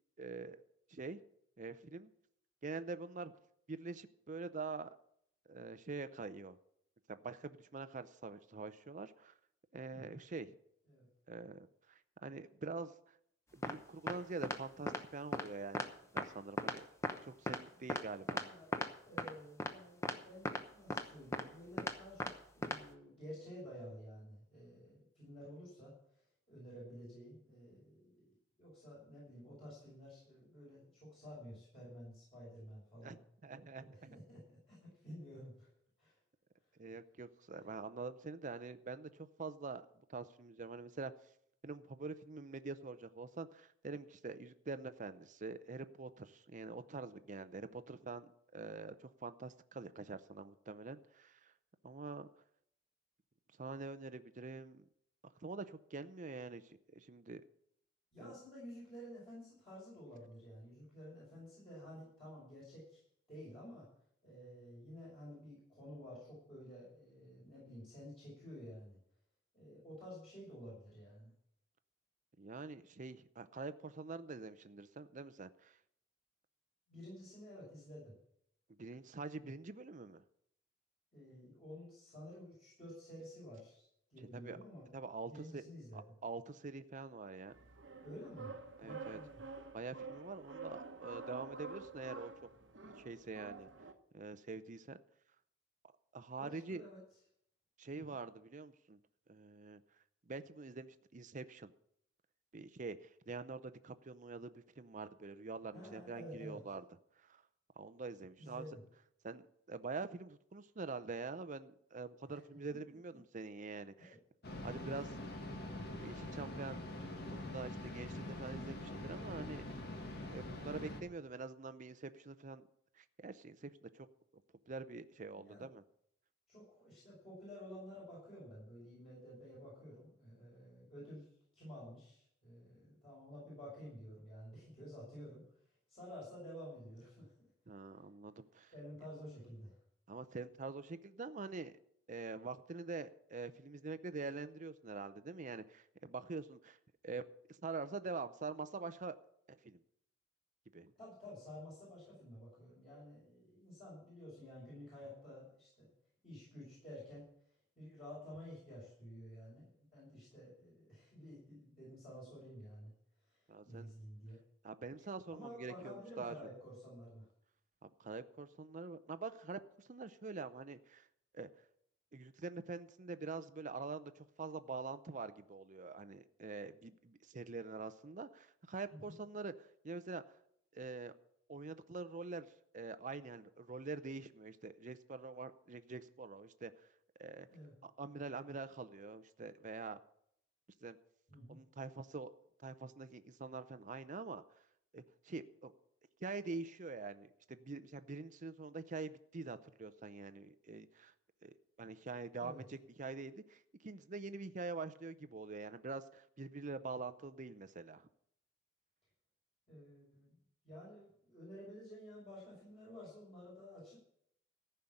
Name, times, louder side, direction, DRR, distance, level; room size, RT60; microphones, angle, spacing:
voice 1, 0.2-0.6 0.9-1.2 1.6-2.1 2.6-3.3 3.7-5.0 5.5-6.6 7.1-9.3 9.7-10.6 11.3-13.2 13.5-15.9 16.1-18.4 33.0-34.2 36.8-39.8 40.1-41.1 41.6-51.5 51.8-52.3 53.6-54.8 55.2-57.4 58.2-58.3 72.4-75.8 78.8-80.2 84.3-84.6 84.9-85.6 85.9-87.5 88.8-89.2 89.7-92.5 93.0-93.7 94.1-95.0 96.1-96.8 97.8-99.0 99.3-99.8 100.3-101.7 102.5-106.8 107.2-107.4 107.8-108.7 109.2-114.2 114.6-115.1 116.0-119.6 120.3-122.6 123.0-124.1 124.7-125.8 137.7-138.7 140.1-141.7 142.1-146.8 147.0-147.3 147.6-149.1 149.5-149.8 150.7-150.9 163.5-163.9 164.6-166.3 167.8-171.1 171.3-171.5 172.1-180.4 180.7-181.1 181.5-186.7 187.2-187.5 188.0-190.0 190.8-191.0 191.5-192.3 192.6-194.4 194.9-195.7 196.2-201.1 201.4-208.1, right 4 dB, 40° right, 12 dB, 0.6 m, -45 dB
sound 1, 13.6-13.7 14.1-14.2 14.4-14.6 14.9-15.0 15.3-15.5 15.7-15.9 16.2-16.3 16.6-16.8 17.0-17.2 17.5-17.6 17.9-18.0 18.3-18.4 18.7-18.9 19.2-19.3 19.6-19.7 20.0-20.1 20.4-20.6 20.9-21.0 21.3-21.4 21.8-21.9 22.2-22.3 22.6-22.8, left 1 dB, 15° left, 0.9 m, -37 dB
voice 2, 18.2-18.8 19.0-28.3 28.6-35.7 36.0-36.2 37.5-37.6 58.1-63.0 63.3-63.9 64.2-69.0 69.5-71.3 76.9-78.2 79.4-79.5 81.1-84.9 85.3-86.0 88.0-89.4 96.4-97.0 97.9-98.1 105.7-106.6 108.4-108.8 112.2-112.4 112.7-112.8 114.0-114.2 125.3-125.7 126.5-135.4 135.9-137.5 138.7-139.7 151.0-155.9 156.2-157.3 157.8-162.9 163.2-164.4 165.3-167.3 178.9-179.2 187.5-187.7 191.3-191.6 202.4-202.6 209.7-210.4 210.6-214.0, equal, 30° left, -7 dB, 5.6 m, -52 dB
Sea Lions in Santa Cruz, 87.5-93.9, right 4 dB, 75° right, 1.1 m, -49 dB
sound 2, 114.4-121.0, left 1 dB, 55° left, 1.9 m, -44 dB
14.5 x 5.7 x 8.8 m, 0.70 s
head